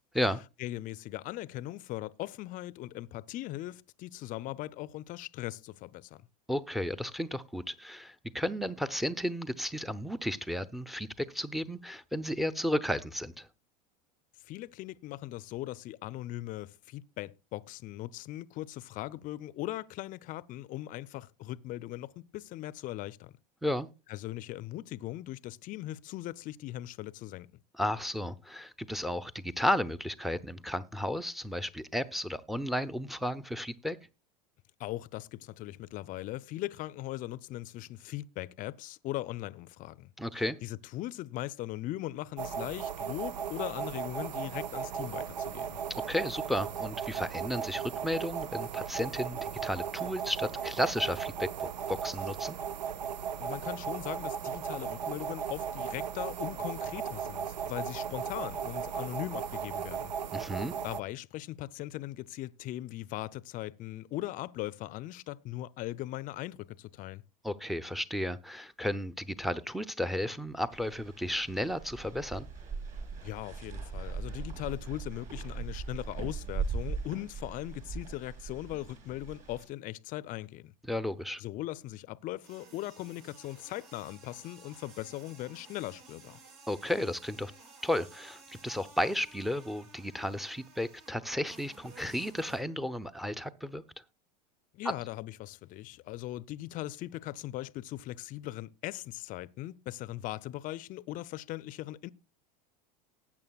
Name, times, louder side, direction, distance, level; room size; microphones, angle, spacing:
voice 1, 0.6-6.2 14.4-23.3 24.1-27.5 34.8-45.8 53.4-60.1 60.8-67.2 73.2-80.7 81.4-86.4 94.7-102.1, left 15 dB, 40° left, 0.5 m, -39 dB
voice 2, 6.5-13.5 23.6-23.9 27.8-34.0 40.2-40.6 46.1-52.6 60.3-60.7 67.4-72.5 80.9-81.4 86.7-87.5 87.8-93.8, left 1 dB, ahead, 0.7 m, -33 dB
sound 1, 42.4-61.0, right 7 dB, 85° right, 0.5 m, -36 dB
sound 2, 70.7-79.6, right 5 dB, 40° right, 5.7 m, -39 dB
sound 3, 82.4-91.1 91.4-92.6, right 4 dB, 60° right, 7.7 m, -55 dB
19.0 x 8.7 x 2.3 m
hypercardioid pair, 90°, 21 cm